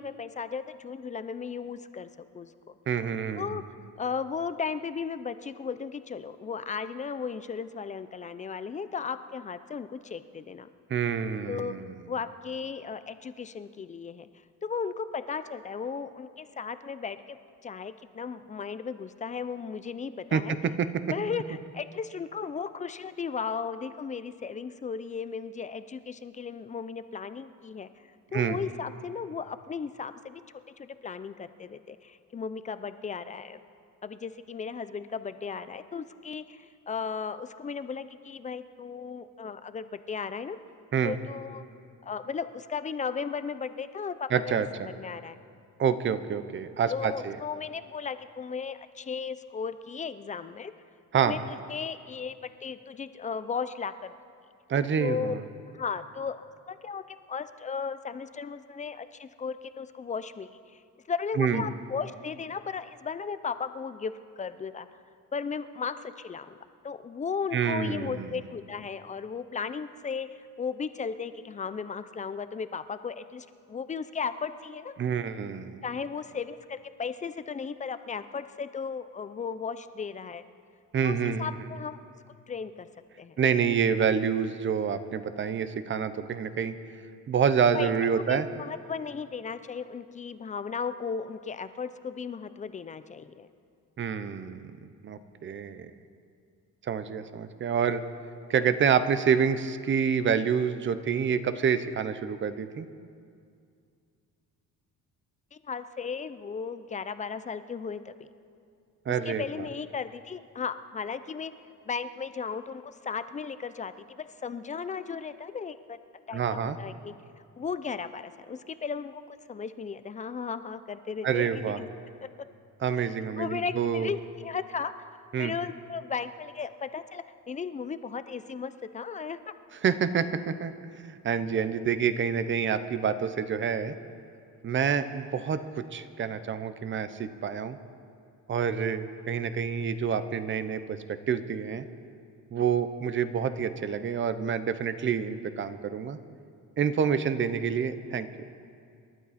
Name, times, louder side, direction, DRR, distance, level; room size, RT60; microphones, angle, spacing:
voice 1, 0.0-2.7 3.4-3.6 4.0-10.7 11.5-11.7 12.1-14.3 14.6-17.4 17.6-20.6 21.1-27.9 28.3-30.4 30.8-33.6 34.0-40.6 41.0-41.6 42.0-45.4 46.9-50.7 51.2-52.3 52.6-54.1 55.0-55.3 55.7-57.0 57.3-60.8 61.1-64.9 65.3-66.5 66.8-74.9 75.8-80.4 81.0-82.0 82.5-82.9 83.2-83.4 87.7-87.9 88.3-93.5 105.5-108.1 109.1-111.5 111.9-116.0 116.3-117.1 117.6-121.9 123.4-125.1 125.4-129.5, left 6 dB, 20° left, 12 dB, 0.5 m, -35 dB
voice 2, 2.9-3.6 10.9-11.9 20.3-20.9 28.3-28.6 40.9-41.1 44.3-44.9 45.8-47.4 51.1-51.4 54.7-55.4 61.4-61.7 67.5-68.3 75.0-75.8 80.9-81.5 83.4-86.7 87.3-88.5 94.0-95.9 96.9-98.0 98.5-102.9 109.1-109.4 116.3-116.8 121.2-121.8 122.8-124.1 125.3-125.5 129.8-133.9 134.6-137.8 138.5-141.8 142.5-146.2 146.8-148.3, right 7 dB, 35° right, 11 dB, 0.7 m, -27 dB
27.5 x 12.0 x 4.2 m, 2.3 s
cardioid pair, 150°, 33 cm